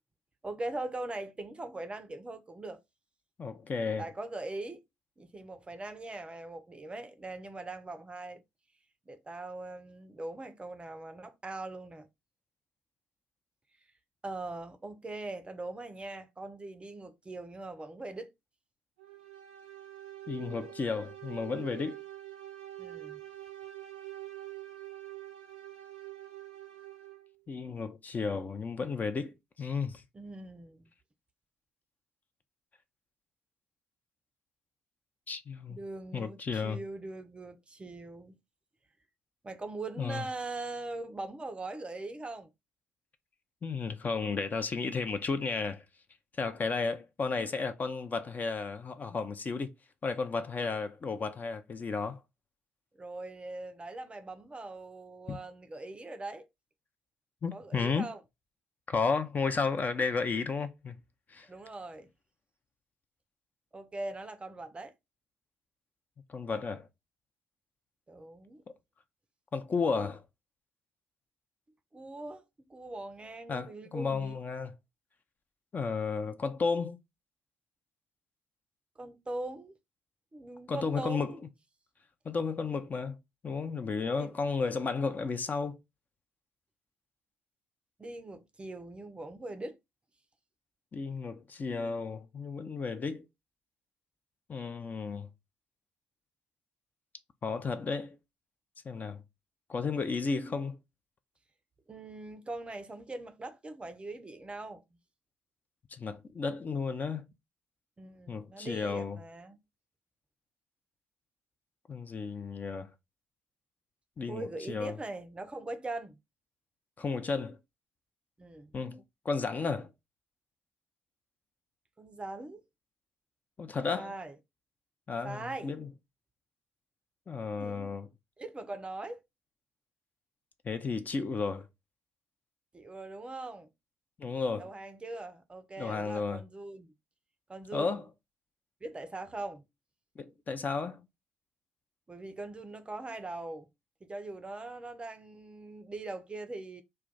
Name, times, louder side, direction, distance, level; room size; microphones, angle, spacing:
voice 1, 0.4-2.8 4.0-4.8 5.2-8.4 9.1-12.1 14.2-18.3 22.8-23.2 30.1-30.9 35.7-38.4 39.4-42.5 53.0-56.5 57.5-58.2 61.5-62.1 63.7-64.9 68.1-68.6 71.9-72.4 72.7-74.4 79.0-79.7 80.3-81.4 84.2-84.4 88.0-89.8 101.9-104.8 108.0-109.6 114.3-116.2 118.4-118.7 122.0-122.6 124.0-124.3 125.2-125.7 127.6-128.0 128.4-129.2 132.7-133.7 134.6-136.9 137.5-138.0 138.8-139.6 142.1-143.7 144.0-146.8, right 2 dB, 20° right, 0.5 m, -41 dB
voice 2, 3.4-4.1 20.3-22.0 27.5-30.0 35.3-35.8 36.1-36.8 40.0-40.2 43.6-45.8 46.4-49.7 50.0-52.2 55.3-55.4 57.4-58.1 58.9-60.9 61.3-61.5 66.3-66.9 69.5-70.2 73.5-74.7 75.7-77.0 80.7-81.4 82.2-83.2 83.4-85.8 90.9-93.3 94.5-95.3 97.4-98.2 98.8-99.2 99.7-100.8 105.9-107.3 108.3-109.2 111.9-112.9 114.2-115.0 117.0-117.6 118.7-119.9 123.6-124.1 125.1-125.9 127.3-128.1 130.6-131.7 134.2-134.7 135.8-136.4 137.7-138.1 140.2-141.1, left 4 dB, 35° left, 0.5 m, -33 dB
sound 1, 19.0-27.4, right 15 dB, 80° right, 0.4 m, -45 dB
2.2 x 2.2 x 3.9 m
figure-of-eight pair, 45°, 5 cm